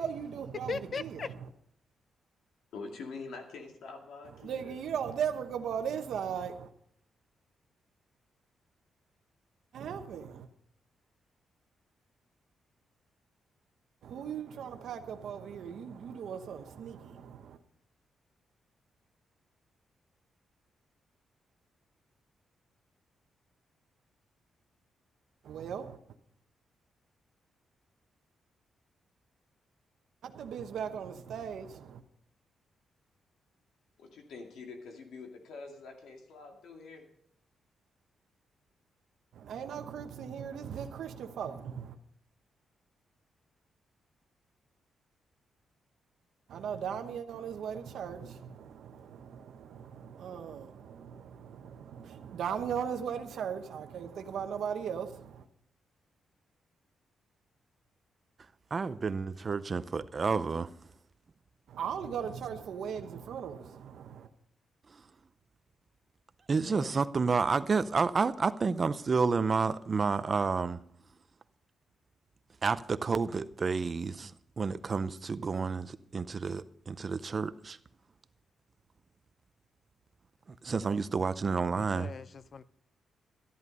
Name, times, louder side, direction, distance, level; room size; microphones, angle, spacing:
voice 1, 0.0-1.3 4.4-6.7 9.7-10.5 14.0-17.6 25.4-26.0 30.2-32.0 39.3-41.9 46.5-55.4 61.7-64.3, right 7 dB, 70° right, 0.9 m, -38 dB
voice 2, 0.7-1.3 66.6-67.0 81.7-82.6, left 5 dB, 35° left, 0.5 m, -39 dB
voice 3, 2.7-4.8 34.0-37.1, left 4 dB, 90° left, 2.4 m, -45 dB
voice 4, 58.7-60.7 66.5-70.8 72.6-74.3 74.6-77.8 80.6-82.1, right 4 dB, 30° right, 0.5 m, -30 dB
13.0 x 11.0 x 5.3 m
wide cardioid pair, 180°, 0 cm